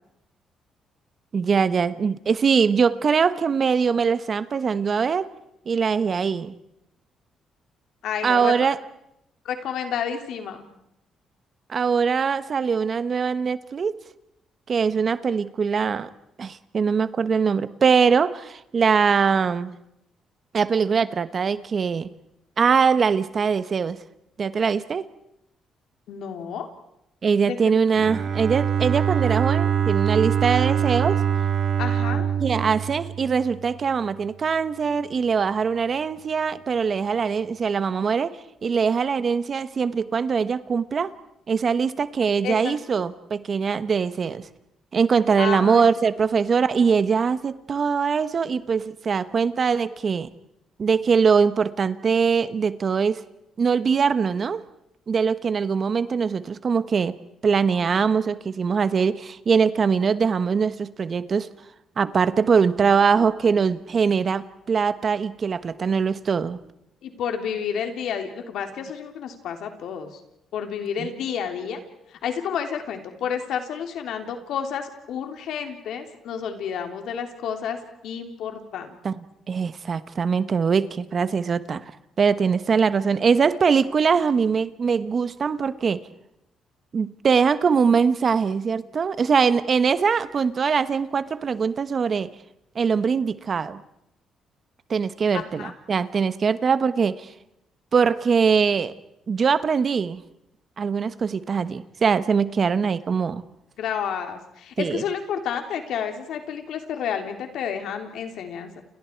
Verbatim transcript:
Ya, ya. Eh, Sí, yo creo que medio me la estaba empezando a ver y la dejé ahí. Ay, no, reco- Ahora, recomendadísima. ahora salió una nueva en Netflix que es una película, ay, que no me acuerdo el nombre, pero la, la película trata de que, ah, la lista de deseos. ¿Ya te la viste? No. Ella ¿De qué? tiene una, ella, ella cuando era joven tiene una lista de deseos Ajá. que hace y resulta que la mamá tiene cáncer y le va a dejar una herencia, pero le deja la herencia, o sea, la mamá muere y le deja la herencia siempre y cuando ella cumpla esa lista que ella Esa. hizo, pequeña de deseos. Encontrar el amor, Ah, ser profesora y ella hace todo eso y pues se da cuenta de que, de que lo importante de todo es no olvidarnos, ¿no? De lo que en algún momento nosotros como que planeamos o quisimos hacer y en el camino dejamos nuestros proyectos aparte por un trabajo que nos genera plata y que la plata no lo es todo. y por vivir el día a día. Lo que pasa es que eso yo creo que nos pasa a todos. Por vivir el día a día. Ahí sí como dice el cuento, por estar solucionando cosas urgentes, nos olvidamos de las cosas importantes. Ta- Exactamente, uy, qué frase sota. Pero tienes toda la razón. Esas películas a mí me, me gustan porque te dejan como un mensaje, ¿cierto? O sea, en, en esa puntual hacen cuatro preguntas sobre el hombre indicado. Tenés que vértela. O Ajá. sea, tenés que vértela porque, porque yo aprendí algunas cositas allí. O sea, se me quedaron ahí como, Grabadas. Es que eso es lo sí. importante, que a veces hay películas que realmente te dejan enseñanzas.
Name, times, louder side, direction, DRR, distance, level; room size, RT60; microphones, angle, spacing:
voice 1, 1.3-5.3 5.7-6.5 8.2-8.8 11.7-14.0 14.7-16.1 16.4-19.7 20.5-22.1 22.6-24.0 24.4-25.1 27.2-31.2 32.4-41.1 41.5-44.4 44.9-50.3 50.8-53.2 53.6-54.6 55.1-57.2 57.4-61.5 62.0-66.6 71.0-71.1 79.0-79.1 79.5-81.8 82.2-86.0 86.9-92.3 92.7-93.8 94.9-97.3 97.9-98.9 99.3-100.2 100.8-103.4 104.8-105.0, right 6 dB, 45° right, 14 dB, 1.2 m, -22 dB
voice 2, 8.0-8.5 9.4-10.6 26.1-26.7 27.4-27.7 31.8-32.3 42.4-42.8 45.4-45.8 67.0-70.2 70.5-71.8 72.1-77.8 78.0-78.9 95.3-95.7 103.8-108.8, left 7 dB, 80° left, 5 dB, 3.4 m, -30 dB
Bowed string instrument, 27.9-33.9, right 8 dB, 60° right, 3.3 m, -24 dB
30.0 x 29.5 x 4.7 m, 0.80 s
cardioid pair, 90°, 0 cm